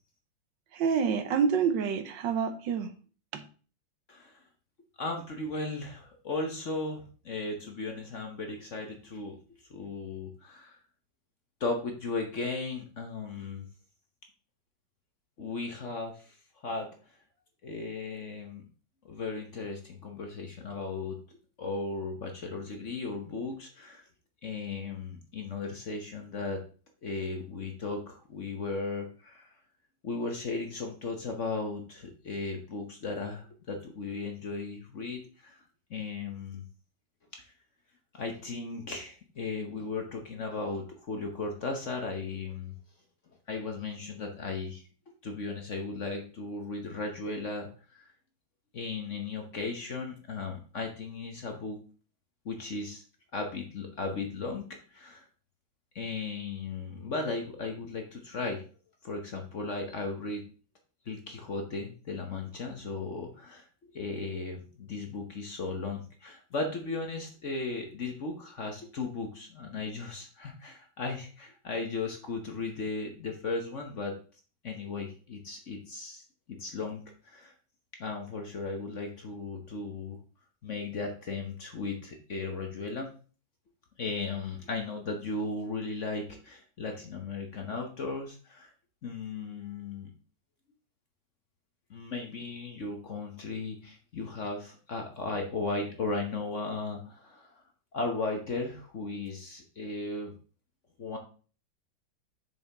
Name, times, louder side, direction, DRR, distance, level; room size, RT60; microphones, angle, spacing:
voice 1, 0.7-2.9 3.3-3.4, right 6 dB, 70° right, 9 dB, 1.4 m, -27 dB
voice 2, 4.1-4.4 5.0-9.4 9.7-10.8 11.6-13.7 15.4-17.2 17.6-18.6 19.0-24.0 24.4-26.6 27.0-29.5 30.0-35.6 35.9-36.6 37.3-37.5 38.1-42.7 43.5-48.1 48.7-51.8 52.4-53.0 53.3-55.3 55.9-58.6 59.0-60.4 61.0-74.1 74.6-77.5 78.0-80.2 80.6-83.1 84.0-88.7 89.0-90.1 91.9-97.5 97.9-100.3 101.0-101.2, left 3 dB, 45° left, 3 dB, 1.1 m, -36 dB
7.2 x 6.2 x 3.4 m, 0.38 s
omnidirectional pair, 2.2 m